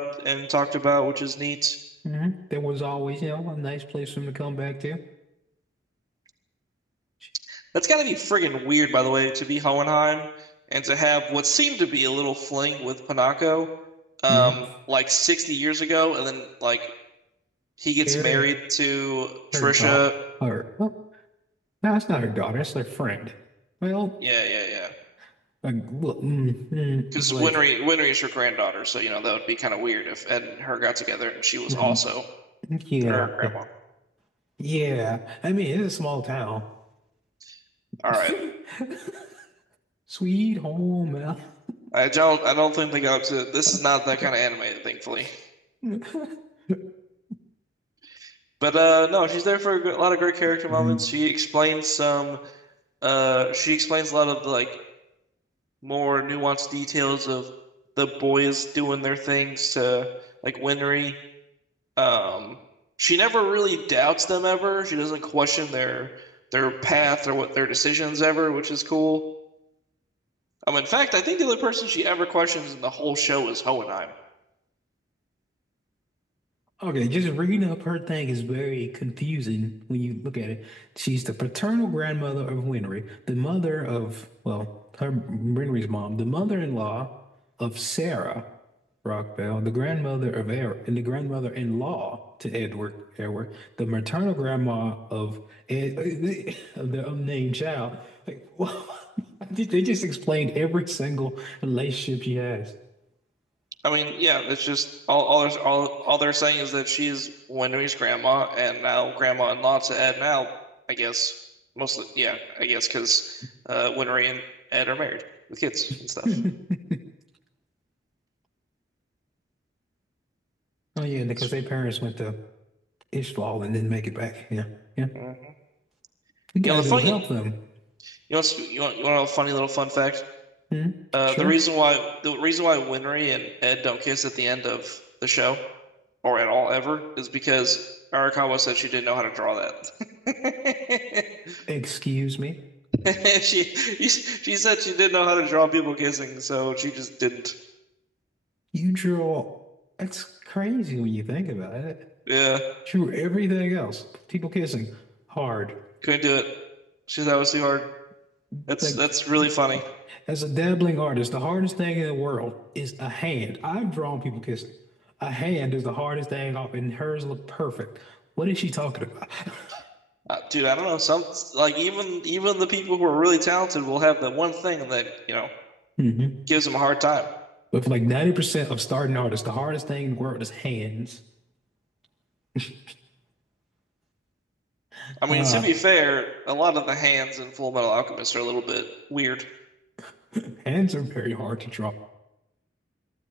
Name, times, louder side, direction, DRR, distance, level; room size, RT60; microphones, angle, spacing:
voice 1, 0.0-1.8 7.5-13.7 14.2-16.8 17.8-20.1 24.2-24.9 27.1-32.2 33.1-33.6 37.5-37.6 38.0-38.3 41.9-45.4 48.0-48.3 48.6-52.4 53.0-54.7 55.8-57.5 58.0-60.1 60.4-61.1 62.0-62.6 63.0-69.2 70.7-74.1 103.8-110.5 111.0-111.3 111.8-114.4 114.7-115.2 115.5-115.9 121.4-121.5 125.2-125.3 126.6-127.1 128.0-130.2 131.1-135.6 136.2-137.8 138.1-139.7 140.3-141.6 143.0-147.5 152.3-152.6 156.0-156.4 157.1-157.9 158.7-159.8 169.7-169.8 170.3-175.5 176.5-177.3 185.2-189.5, right 3 dB, 20° right, 6 dB, 1.3 m, -23 dB
voice 2, 2.0-5.0 7.2-7.3 14.3-14.6 18.1-18.4 19.5-20.0 20.4-21.0 21.8-23.3 23.8-24.2 25.2-25.3 25.6-27.5 31.7-32.0 32.6-33.5 34.6-36.6 38.1-39.4 40.1-41.8 45.2-45.3 45.8-46.4 46.7-46.8 50.7-51.0 76.8-84.7 84.9-87.1 87.6-88.4 89.0-102.7 115.9-116.0 116.2-117.0 121.0-122.3 123.1-124.7 125.0-125.2 126.5-127.5 130.7-130.9 131.3-131.5 141.7-142.6 148.7-149.5 150.0-151.9 152.9-154.0 154.3-155.0 155.3-155.7 158.5-159.0 159.4-159.5 160.1-164.7 165.2-169.9 176.0-176.4 177.7-181.2 182.5-182.7 184.9-185.7 190.0-191.9, equal, ahead, -1 dB, 1.2 m, -27 dB
22.5 x 14.5 x 9.6 m, 0.88 s
head